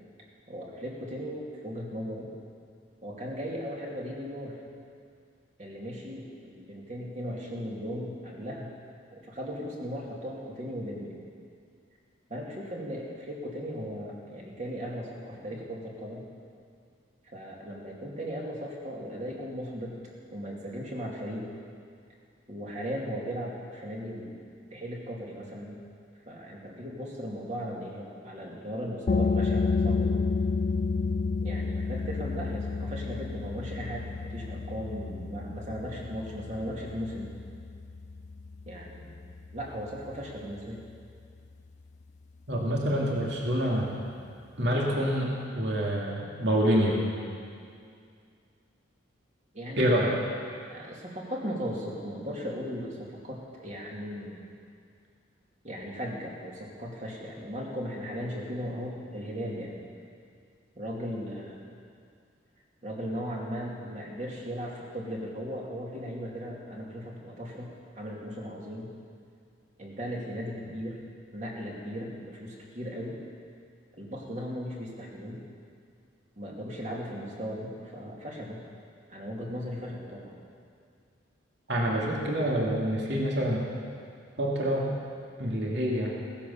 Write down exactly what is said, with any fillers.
وأحلفكوا تنموا في وجهة نظري. هو كان جاي أول حاجة بديهي نوح اللي مشي ب ميتين اتنين وعشرين مليون قبلها، فخدوا فلوس نوح حطوها في كوتينيو وديمبلي. فأنا بشوف إن فليب كوتينيو هو يعني تاني أغلى صفقة في تاريخ كرة القدم، فلما يكون تاني أغلى صفقة والأداء يكون محبط وما ينسجمش مع الفريق، وحاليا هو بيلعب في نادي الاتحاد القطري مثلا، فأنت بتيجي تبص للموضوع على إيه؟ على انهيار المستوى البشري المتصدر. يعني محتاج تفهم لا هي صفقة فاشلة جدا، ما عملش أي حاجة، مفيش أرقام، ما ما ساعدكش في ماتش، ما ساعدكش في موسم. يعني لا هو صفقة فاشلة بالنسبة لي. طب مثلا في برشلونة مالكوم وباولينيو ايه يعني رأيك؟ صفقات متوسطة، ما اقدرش اقول صفقات يعني يعني فجة او صفقات فاشلة. يعني مالكم احنا حاليا شايفينه اهو في الهلال، يعني راجل راجل نوعا ما ما قدرش يلعب في التوب ليفل. هو هو في لعيبة كده انا بشوفها بتبقى طفرة، عملت موسم عظيم، انتقلت لنادي كبير، نقلة كبيرة بفلوس كتير قوي، الضغط ده هم مش بيستحملوه، ما يقدروش يلعبوا في المستوى ده، ففشلوا. انا وجهة نظري فشلوا طبعا. أنا بشوف كده إن في مثلا فترة اللي هي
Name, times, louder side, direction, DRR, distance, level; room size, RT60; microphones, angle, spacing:
voice 1, 0.5-2.3 3.0-4.6 5.6-8.7 9.1-11.2 12.3-16.2 17.3-19.9 20.3-21.5 22.5-24.4 24.7-25.8 26.3-30.2 31.4-37.3 38.7-39.1 39.5-40.8 49.5-50.1 50.7-54.5 55.6-59.9 60.8-61.6 62.8-67.7 68.0-68.9 69.8-71.0 71.3-73.2 74.0-75.4 76.4-78.6 79.1-80.4, equal, 35° right, -3 dB, 2.6 m, -37 dB
sound 1, 29.1-40.4, left 4 dB, 35° left, 0.3 m, -31 dB
voice 2, 42.5-43.9 44.6-47.0 49.8-50.1 81.7-83.7 84.4-85.0 85.4-86.2, equal, 60° right, -2 dB, 2.4 m, -27 dB
17.0 x 10.0 x 7.0 m, 2.3 s
head